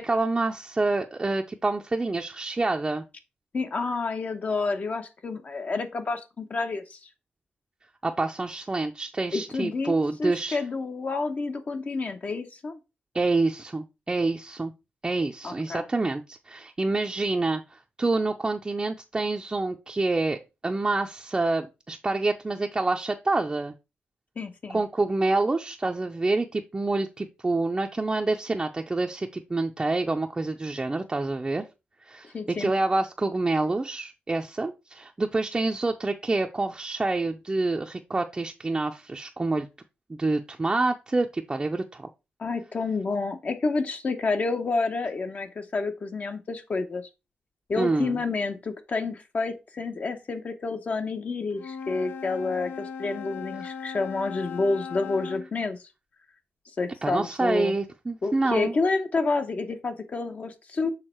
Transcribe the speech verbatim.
aquela massa, ah, tipo almofadinhas recheada. Sim, ai, adoro. Eu acho que era capaz de comprar esses. Ah pá, são excelentes. E Tens tu tipo de dizes que é do Aldi do Continente, é isso? É isso, é isso, é isso, Ok. exatamente. Imagina, tu no continente tens um que é a massa esparguete, mas é aquela achatada, Sim, sim. com cogumelos, estás a ver? E tipo molho, tipo, não, aquilo não é, deve ser nata, aquilo deve ser tipo manteiga ou uma coisa do género, estás a ver? Sim, Aquilo é sim. à base de cogumelos, essa. Depois tens outra que é com recheio de ricota e espinafres com molho de de tomate, tipo, olha, é brutal. Ai, tão bom. É que eu vou-te explicar, eu agora, eu não é que eu saiba cozinhar muitas coisas. Eu Hum. ultimamente o que tenho feito sem- é sempre aqueles onigiris, que é aquela, aqueles triângulos que chamam aos bolos de arroz japoneses. Não sei se Epá, não sabes o, sei. o que é. Não. Aquilo é muito básico, é tipo faz aquele arroz de suco,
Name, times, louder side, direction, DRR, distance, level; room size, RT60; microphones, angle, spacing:
voice 1, 0.0-3.0 8.0-10.6 13.1-14.7 15.0-23.7 24.7-31.6 32.0-39.7 40.1-42.1 47.8-48.2 57.0-58.7, right 3 dB, 25° right, 3 dB, 0.6 m, -27 dB
voice 2, 3.5-7.1 9.3-12.8 15.4-15.9 24.4-24.8 32.2-32.7 42.4-47.1 47.7-55.8 56.8-57.7 58.2-60.9, left 3 dB, 50° left, 7 dB, 1.0 m, -29 dB
Wind instrument woodwind instrument, 51.5-55.5, left 6 dB, 75° left, 0.7 m, -38 dB
6.6 x 3.5 x 4.4 m, 0.27 s
cardioid pair, 85°, 3 cm